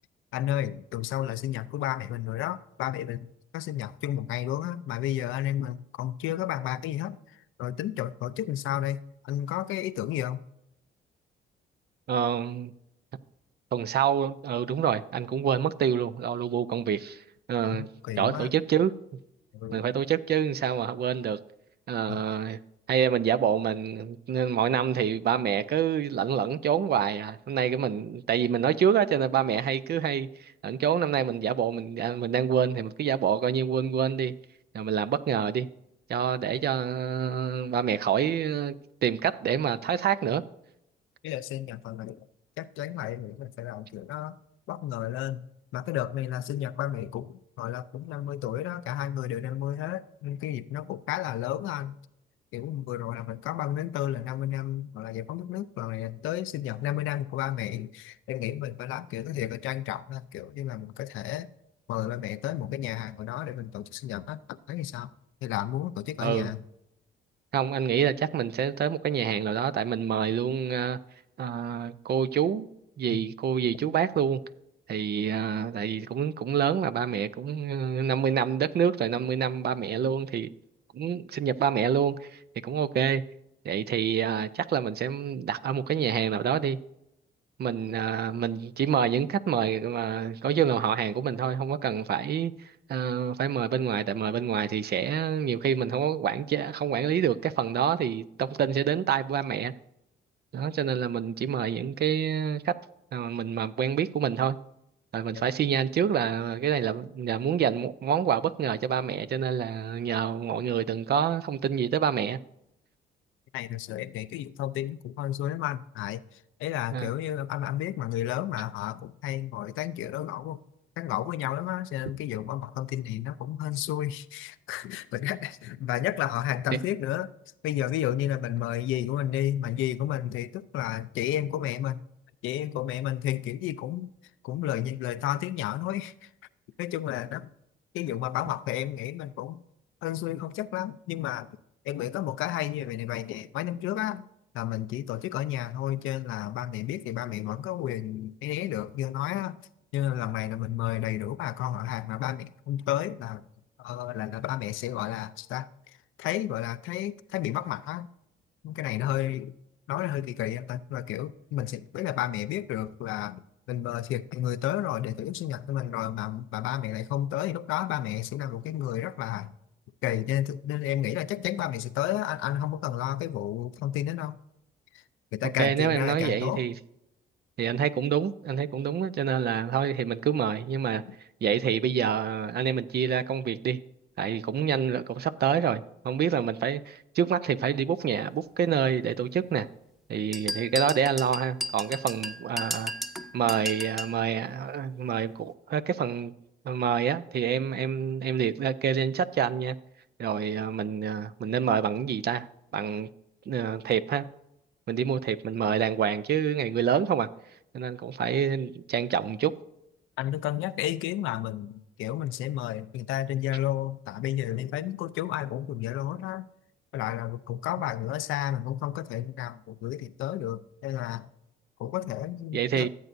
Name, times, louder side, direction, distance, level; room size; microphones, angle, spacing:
voice 1, 0.3-3.3 3.5-9.0 9.2-10.4 17.6-18.5 19.5-19.8 22.1-22.2 41.2-42.2 42.6-44.4 44.7-45.5 45.7-51.9 52.5-61.5 61.9-65.1 65.4-66.6 73.1-73.2 113.5-116.2 116.6-120.6 121.0-127.3 127.6-132.0 132.4-134.1 134.4-136.3 136.8-137.5 137.9-139.6 140.0-141.6 141.9-144.3 144.5-149.6 149.9-153.4 153.8-158.1 158.6-159.5 159.9-169.5 170.0-174.4 174.9-175.0 175.3-176.6 210.2-216.5 216.9-221.3 221.8-222.9, left 13 dB, 85° left, 0.5 m, -32 dB
voice 2, 12.1-12.7 13.7-17.2 17.5-17.9 18.2-18.9 19.7-21.4 21.9-22.6 22.9-34.3 34.7-35.7 36.1-38.7 39.0-40.4 66.2-66.5 67.5-71.0 71.4-72.7 73.0-74.4 74.9-80.5 80.9-83.2 83.6-86.8 87.6-92.5 92.9-99.7 100.5-102.7 103.1-104.6 105.1-112.4 116.9-117.1 175.6-176.7 177.6-181.0 181.4-183.8 184.2-189.7 190.1-192.9 193.3-196.3 196.6-199.8 200.2-202.5 202.7-203.1 203.5-204.2 204.9-207.3 207.7-209.5 222.5-222.9, right 8 dB, 55° right, 0.6 m, -27 dB
sound 1, 190.3-194.2, equal, ahead, 0.9 m, -34 dB
15.0 x 8.1 x 2.6 m
cardioid pair, 90°, 20 cm